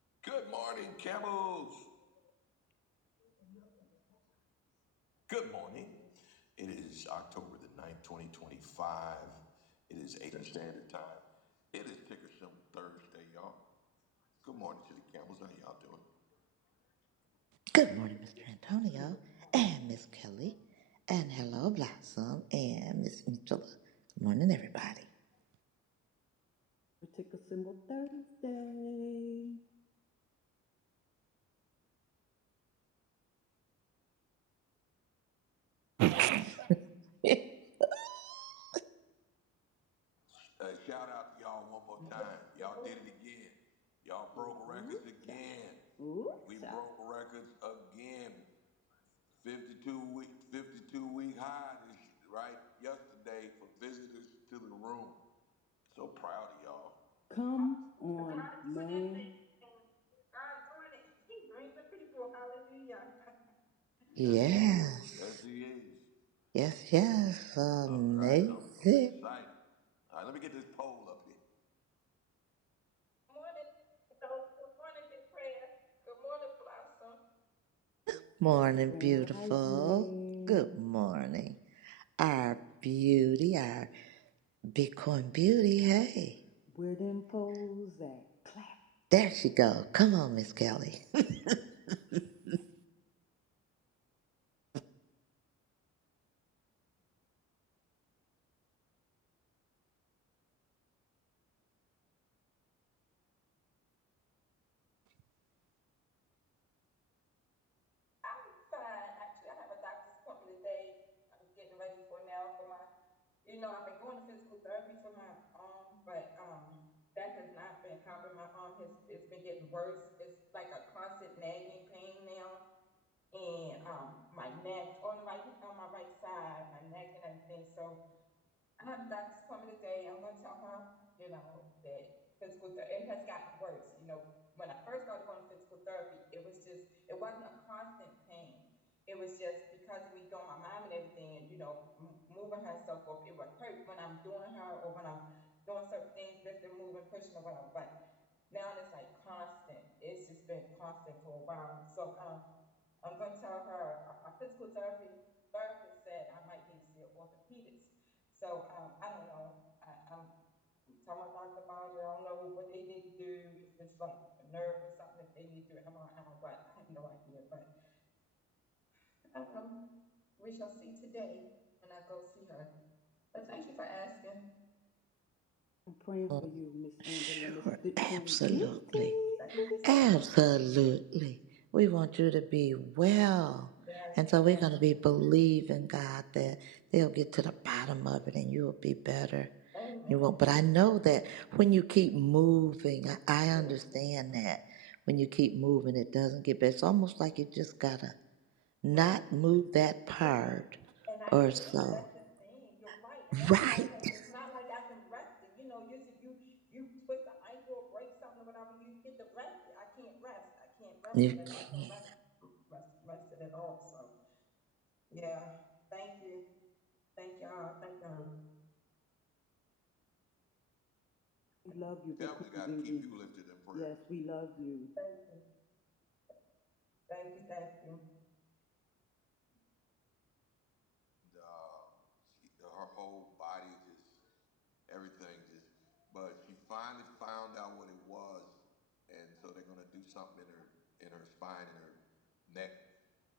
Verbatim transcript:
Good morning, camels. Good morning. It is October the ninth, twenty twenty-five. It is Eastern Standard Time. It is ticker symbol Thursday, y'all. Good morning to the camels. How y'all doing? Good morning, Mister Antonio and Miss Kelly, and hello, Blossom and Miss Angela. Good morning, everybody. Ticker symbol Thursday. Uh, shout out to y'all one more time. Y'all did it again. Y'all broke records again. Ooh, we broke records again. fifty-two week, fifty-two week high this, right yesterday for visitors to the room. So proud of y'all. Come on, man. Yes. Yes, he is. Yes, yes. Amazing. Right, so all right, let me get this poll up here. Good morning. Good morning, Big Prayer. Good morning, Blossom. Good morning, beautiful. Good morning. Our beauty, our Bitcoin beauty, hey. Where them polls at? Clap. There she go. Come on, Miss Kelly. You know, I've been going to physical therapy for my arm, but um, that has not been helping. My arm has it's been getting worse. It's like a constant nagging pain now, and um, my neck on the right on my right side, my neck and everything. So I have a doctor's appointment today. I'm going to tell her, you know, that physical therapy it has gotten worse. You know, when I first started going to physical therapy, it was just it wasn't a constant pain. It was just because we doing my mom and everything, and you know, moving her and so forth. It would hurt when I'm doing her or when I'm doing certain things, lifting, moving, pushing, or whatever. But now it's like constant. It's just been constant for a while. So um, I'm going to tell her. A physical therapy therapist said I might need to see an orthopedist. So um, I don't know. I, I'm telling my doctor about it. I don't know what they need to do. If it's like a nerve or something that they need to do. I'm on, I don't know what. I have no idea, but. Um, we shall see today when I go see her. But thank you for asking. I'm praying for you, Miss Angela. Sure, absolutely. Absolutely. We want you to be well. Yes, and so we're going to be believing, God, that they'll get to the bottom of it and you'll be better. Amen. You won't. But I know that when you keep moving, I, I understand that. When you keep moving, it doesn't get better. It's almost like you just got to not move that part or so. Right. It's not like I can rest it. You know, you you you twist the ankle or break something or whatever, you get the rest. I can't rest. I can't rest. You it. can't. I can't rest, rest, rest it at all. So, yeah. Thank you. Thank y'all. Thank y'all. We love you. Yeah, we got to keep you lifted in prayer. Yes, we love you. Thank you. Thank you. Thank you. Her whole body just, everything just, but she finally found out what it was, and so they're going to do something in her in her spine and her neck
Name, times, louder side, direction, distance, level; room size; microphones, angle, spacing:
voice 1, 0.2-1.9 3.2-4.2 5.3-11.2 11.7-13.6 14.4-16.0 40.3-43.5 44.0-45.8 46.5-48.4 49.4-55.2 55.9-56.9 60.1-60.2 64.1-66.0 67.8-68.6 69.2-69.5 70.1-71.4 222.2-223.9 231.2-231.9 232.3-234.1 234.9-235.7 236.1-238.5 239.1-240.7 241.0-241.9 242.5-242.7, left 10 dB, 85° left, 1.2 m, -47 dB
voice 2, 17.7-19.2 19.5-20.5 21.1-23.7 24.2-25.0 36.0-36.8 37.2-37.4 37.8-38.8 64.2-65.0 66.5-68.6 68.8-69.1 78.1-80.1 80.5-81.6 81.8-84.1 84.6-86.4 89.1-91.6 91.9-92.6 176.3-176.4 177.0-179.0 179.8-181.4 181.7-183.7 184.2-189.5 190.1-198.1 198.8-200.6 201.3-201.9 202.9-203.0 203.3-204.1 211.1-211.9, right 14 dB, 80° right, 0.5 m, -30 dB
voice 3, 18.4-19.5 20.4-20.5 27.1-29.6 44.4-45.0 45.3-45.4 46.0-46.8 57.3-59.3 78.9-80.8 86.7-88.8 175.9-179.8 221.6-222.3 222.7-223.0 223.7-224.9, left 4 dB, 25° left, 0.7 m, -41 dB
voice 4, 42.6-42.9 57.6-57.7 58.2-59.3 59.6-59.9 60.3-63.6 73.3-73.6 74.2-75.7 76.0-77.2 108.2-110.0 110.3-110.9 111.3-112.9 113.4-116.8 117.2-122.6 123.3-128.0 128.8-130.9 131.2-132.1 132.4-134.2 134.5-138.6 139.1-145.2 145.7-147.9 148.5-152.5 153.0-155.2 155.5-157.7 158.4-159.5 159.8-160.3 160.9-167.7 168.9-169.8 170.4-171.5 171.8-172.7 173.3-174.5 179.4-180.5 183.8-184.7 185.1-185.2 189.7-190.7 193.5-194.0 198.9-199.2 200.2-200.6 201.1-212.0 212.4-214.1 215.1-215.6 215.9-216.5 217.2-218.3 221.7-221.9 225.0-225.4 227.1-228.0, left 1 dB, 5° left, 3.5 m, -48 dB
12.5 x 10.5 x 7.8 m
cardioid pair, 90°, 30 cm